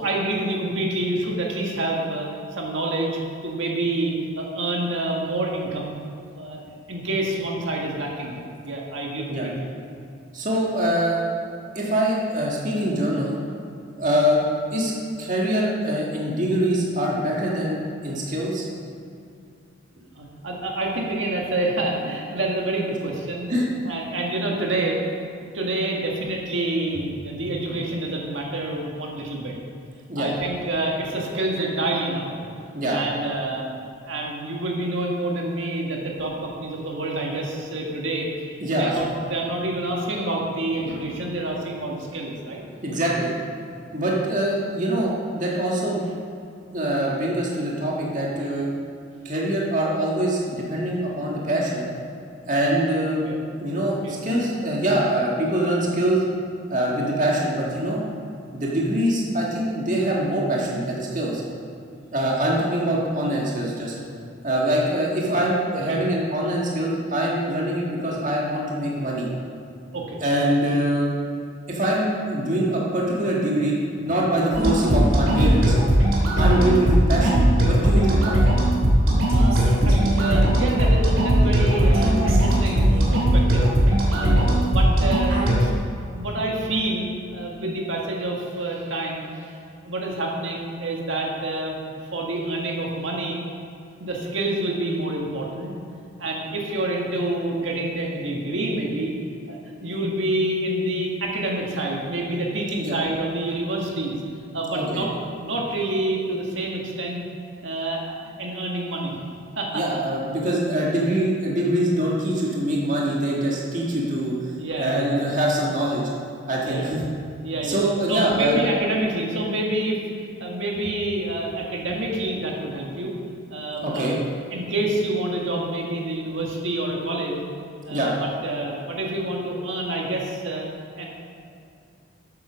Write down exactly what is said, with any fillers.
I agree with you completely. You should at least have uh, some knowledge to maybe uh, earn uh, more income uh, in case one side is lacking. Yeah, I agree Yeah. completely. So, uh, if I uh, speak in general, uh, is career uh, in degrees are better than in skills? I, I I think again that's a that's a very good question, and, and you know today today definitely the education doesn't matter one little bit. I Yeah, think uh, it's the skills entirely now, yeah, and uh, and you will be knowing more than me that the top companies of the world, I guess uh, today they are yeah, not they are not even asking about the education, they're asking about the skills, right? exactly. But uh, you know that also uh, brings us to the topic that uh, career are always depending upon the passion, and uh, Yeah, you know yeah, skills. Uh, yeah, uh, people learn skills uh, with the passion, but you know the degrees. I think they have more passion than the skills. Uh, I'm talking about online skills just. Uh, like uh, if I'm having an online skill, I'm learning it because I want to make money. okay, And uh, if I'm doing a particular degree, not by the forcing of my parents, I'm doing it with passion. What do you think about that? and uh, again that is that's very uh, interesting perspective. Uh, but uh, what I feel uh, with the passage of uh, time, what is happening is that uh, for the earning of money, the skills will be more important. And if you're into getting a degree, maybe uh, you will be in the academic side, maybe the teaching Yeah. side of the universities, uh, but Okay. not not really to the same extent uh, in earning money. Yeah, uh, because uh, degree degrees don't teach you to make money; they just teach you to Yeah, uh, have some knowledge. I think. yeah, yeah, yeah. So uh, yeah, So maybe uh, academically, so maybe if uh, maybe uh, academically that would help you. Uh, okay, in case you want a job, maybe in the university or a college. Uh, yeah, but uh, but if you want to earn, I guess uh, and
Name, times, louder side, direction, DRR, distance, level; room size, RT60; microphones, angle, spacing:
voice 1, 0.0-5.9 6.3-6.6 6.9-8.4 8.6-9.5 20.1-23.5 23.8-25.0 25.4-29.5 30.1-32.4 32.9-33.7 34.0-42.6 53.2-53.4 54.0-54.2 65.7-66.0 69.9-70.2 76.3-76.7 79.3-83.7 84.1-85.9 86.1-89.6 89.8-93.4 94.0-95.7 96.2-99.1 99.5-104.2 104.5-105.1 105.4-107.2 107.6-109.1 109.5-109.8 114.6-115.1 116.6-117.0 117.4-117.8 118.1-123.1 123.5-124.1 124.5-127.4 127.8-130.7 131.0-131.1, right 1 dB, 75° right, -1 dB, 1.8 m, -27 dB
voice 2, 10.3-11.2 11.7-13.3 14.0-14.4 14.7-14.9 15.2-17.8 18.0-18.6 23.5-23.6 30.1-30.3 32.7-33.0 38.6-39.0 42.8-43.3 43.9-46.0 46.7-48.7 49.2-51.8 52.5-53.2 53.6-56.2 56.7-58.0 58.5-61.4 62.1-63.9 64.4-69.3 70.2-71.1 71.7-73.8 74.0-75.7 76.4-78.5 102.8-103.0 104.7-105.1 109.7-114.4 114.8-116.1 116.5-117.0 117.6-118.6 123.8-124.2 127.9-128.1, right 1 dB, 40° right, -4 dB, 1.7 m, -24 dB
sound 1, 74.5-85.7, right 1 dB, 90° right, 2.7 m, -19 dB
9.5 x 8.1 x 6.3 m, 2.5 s
head